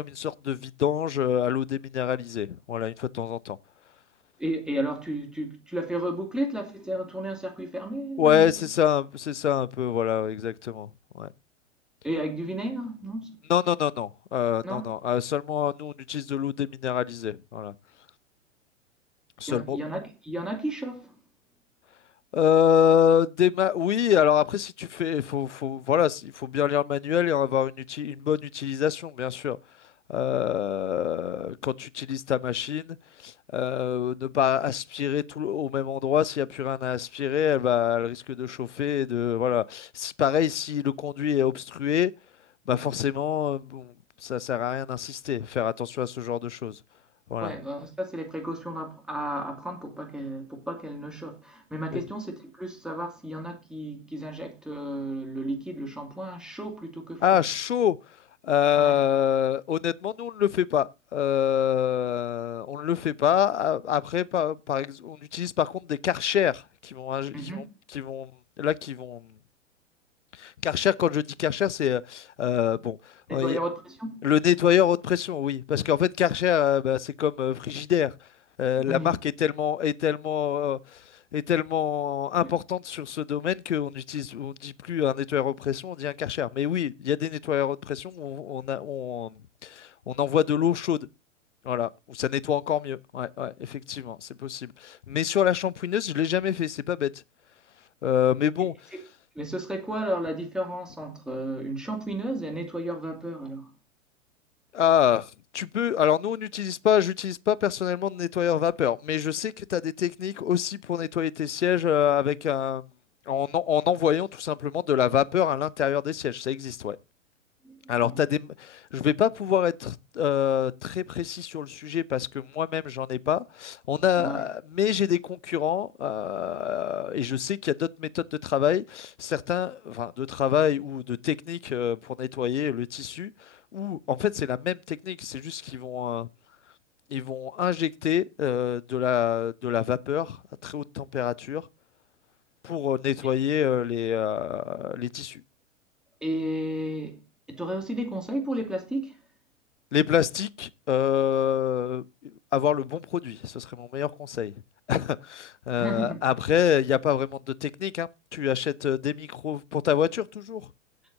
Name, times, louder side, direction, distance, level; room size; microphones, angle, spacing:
voice 1, 0.0-3.6 8.2-10.9 11.1-11.3 13.5-17.7 19.4-19.8 22.3-29.6 30.1-33.0 33.2-42.1 42.7-43.9 44.2-46.8 47.3-47.5 51.9-52.0 57.2-58.0 58.4-67.3 67.9-68.3 68.6-69.3 70.4-73.0 73.3-73.6 74.2-78.1 78.6-81.0 81.3-89.3 89.6-91.0 91.6-97.1 98.0-98.7 104.7-112.8 113.3-117.0 117.9-133.3 133.7-136.3 137.1-141.7 142.6-145.4 149.9-154.5 154.9-160.6, left 9 dB, 65° left, 0.8 m, -26 dB
voice 2, 4.4-8.7 12.0-13.4 14.6-14.9 19.5-21.2 30.1-30.3 47.4-57.4 58.8-59.0 67.3-67.7 73.3-74.2 78.8-79.1 82.4-82.5 98.6-99.0 99.3-103.7 117.6-117.8 118.0-118.2 124.2-124.4 146.2-147.2 147.5-149.2 155.8-156.2, right 1 dB, ahead, 2.4 m, -33 dB
16.5 x 7.9 x 2.6 m
figure-of-eight pair, 110°, 38 cm